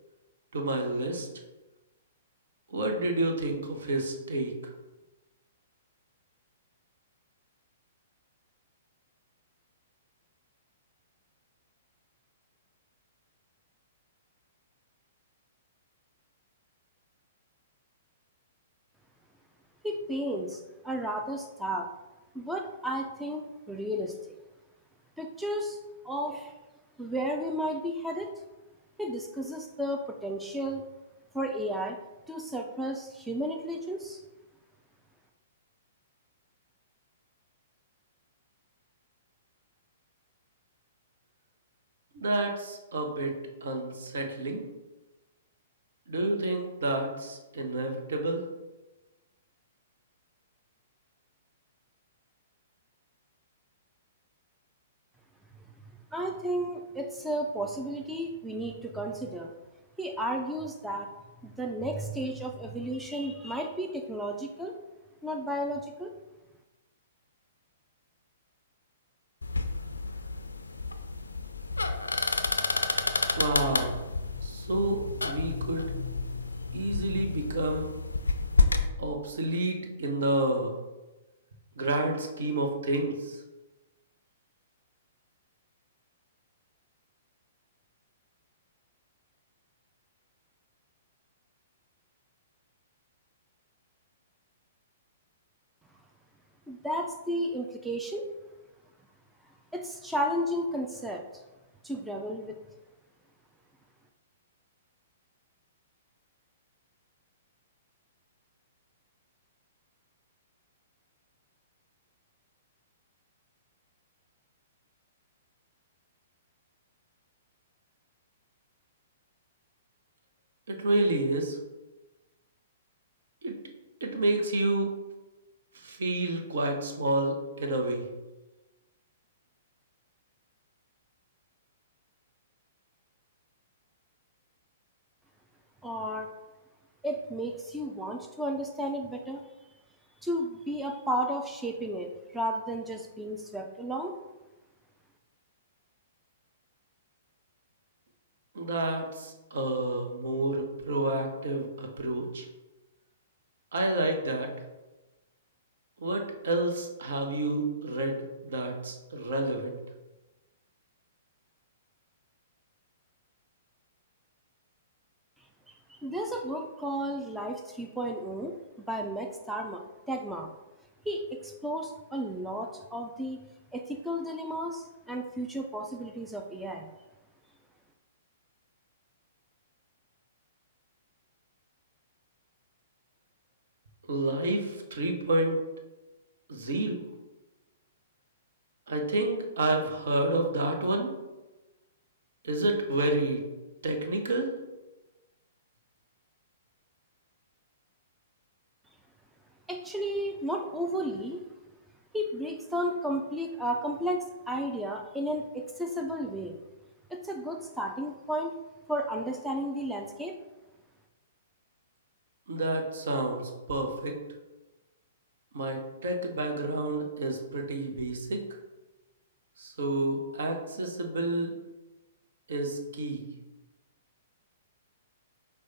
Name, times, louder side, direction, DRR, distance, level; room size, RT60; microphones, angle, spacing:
voice 1, 0.5-1.3 2.7-4.7 42.1-44.6 46.1-48.4 73.3-74.0 74.4-75.9 76.7-77.9 79.0-80.7 81.8-83.4 120.7-121.6 123.4-123.6 124.0-124.9 125.7-128.1 148.5-152.5 153.7-154.5 156.0-159.8 184.1-185.6 186.5-187.0 188.9-191.1 192.4-193.5 193.8-194.5 212.5-214.1 215.5-218.6 219.6-221.5 222.5-223.3, right 2 dB, 65° right, 3 dB, 0.7 m, -29 dB
voice 2, 19.8-21.9 22.3-24.2 25.2-25.8 26.0-26.5 27.0-28.3 29.0-30.9 31.3-32.0 32.3-34.2 55.6-55.7 56.1-59.5 60.0-61.1 61.4-64.8 65.2-66.1 96.7-98.3 99.7-101.4 101.8-102.6 135.8-136.3 137.0-139.5 140.2-144.2 165.9-170.5 171.1-173.4 173.7-176.9 199.7-201.5 202.1-206.6 207.1-208.5 208.9-210.4, equal, 5° right, 2 dB, 0.3 m, -33 dB
sound 1, 69.4-78.9, left 3 dB, 80° left, 0.3 m, -30 dB
4.8 x 2.2 x 4.0 m, 1.1 s
figure-of-eight pair, 115°, 0 cm